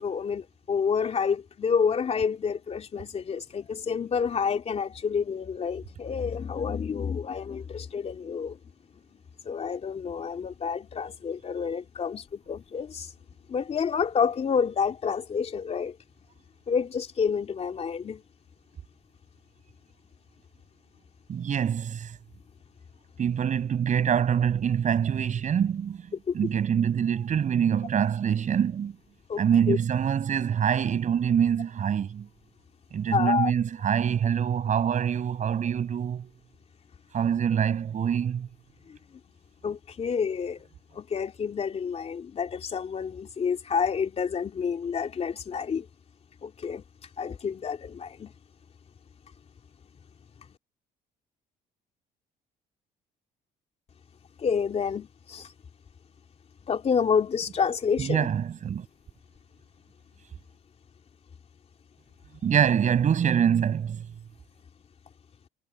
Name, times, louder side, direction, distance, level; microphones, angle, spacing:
voice 1, 0.0-8.6 9.4-13.1 13.5-16.0 16.7-18.2 26.3-26.4 29.3-29.8 33.1-33.5 38.9-39.0 39.6-40.6 40.9-45.9 46.4-46.8 47.2-48.3 54.4-55.5 56.7-58.3, left 6 dB, 40° left, 2.7 m, -29 dB
voice 2, 21.3-22.2 23.2-29.0 29.4-32.3 32.9-36.3 37.1-38.5 58.0-58.8 62.4-64.1, right 8 dB, 45° right, 7.9 m, -25 dB
cardioid pair, 110°, 17 cm